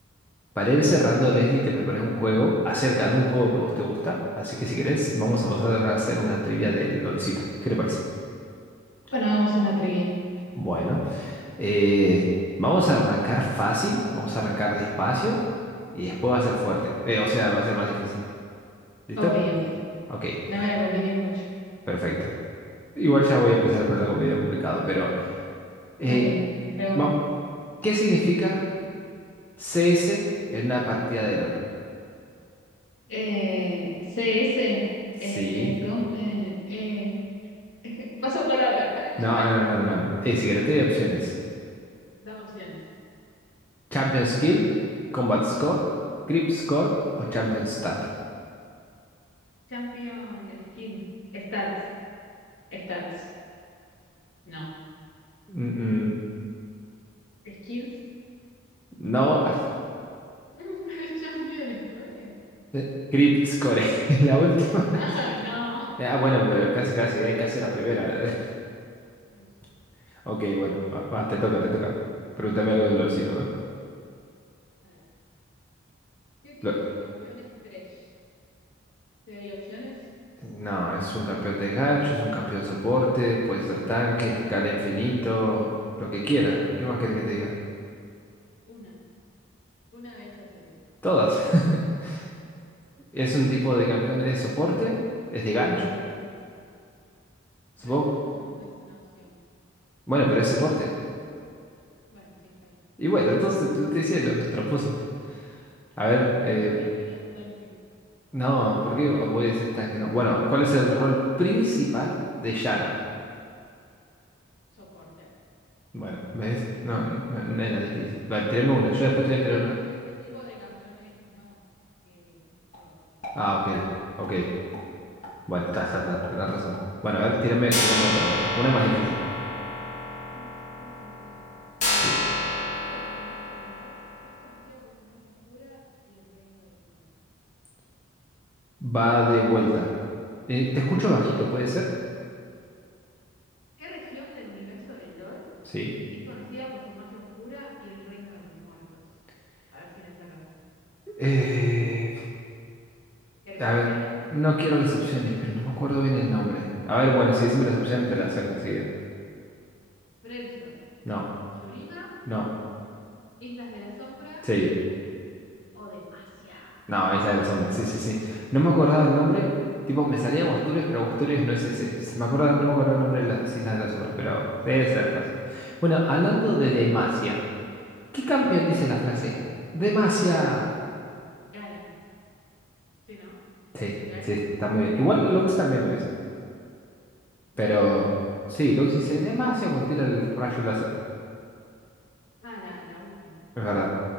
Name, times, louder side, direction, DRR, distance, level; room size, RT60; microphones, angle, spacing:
voice 1, 0.5-8.0 10.6-12.3 12.6-15.4 15.9-18.2 19.2-19.3 20.1-20.4 21.9-22.3 23.0-25.3 26.0-26.2 27.0-27.1 27.8-28.6 29.6-30.2 30.5-31.6 35.4-35.7 39.2-41.3 43.9-44.7 45.1-45.8 46.3-48.0 55.5-56.2 59.0-59.6 62.7-64.9 66.0-68.3 70.3-71.9 72.4-73.5 76.6-76.8 80.4-87.5 91.0-92.2 93.1-95.0 95.3-96.0 97.8-98.1 100.1-100.9 103.0-104.9 106.0-106.8 108.3-112.9 115.9-119.7 123.3-123.8 124.2-124.5 125.5-126.7 127.0-129.1 132.0-132.2 138.8-139.9 140.5-141.9 145.7-145.9 151.1-152.2 153.6-153.9 154.3-158.8 161.0-161.3 162.3-162.5 164.4-164.7 166.9-169.5 169.9-177.4 178.1-179.4 179.7-180.7 183.7-184.0 184.2-186.1 187.6-188.1 188.5-190.9 193.6-193.9, equal, 10° left, -5 dB, 1.3 m, -24 dB
voice 2, 9.1-10.1 19.1-19.7 20.5-21.5 26.0-26.4 26.8-27.1 33.1-34.9 35.2-37.1 37.8-39.5 40.5-40.7 42.2-42.8 49.7-51.0 51.3-51.9 52.7-53.3 54.4-54.7 57.4-57.9 60.5-62.3 64.9-66.0 69.3-69.5 73.0-73.5 74.8-75.0 76.4-78.0 79.3-80.0 88.7-88.9 89.9-90.6 97.8-99.3 102.1-102.8 106.7-107.7 114.8-115.3 116.7-117.0 119.1-121.5 122.0-123.0 130.3-130.5 130.8-131.5 132.4-134.0 134.4-135.8 136.1-137.0 143.8-145.4 146.3-148.8 149.7-150.4 153.4-154.1 157.7-157.8 160.2-160.8 161.6-162.1 163.4-164.4 165.7-166.8 169.3-169.5 175.0-175.2 181.4-181.9 183.1-183.3 184.1-184.4 187.5-187.8 192.4-193.3, equal, 70° left, -6 dB, 3.1 m, -32 dB
sound 1, 122.7-122.8 123.2-123.3 123.7-123.9 124.2-124.3 124.7-124.8 125.2-125.3 125.7-125.8 126.2-126.3 126.7-126.8 127.2-127.4 127.7-134.4, left 2 dB, 35° left, 1.8 m, -29 dB
15.5 x 6.4 x 4.7 m, 2.3 s
head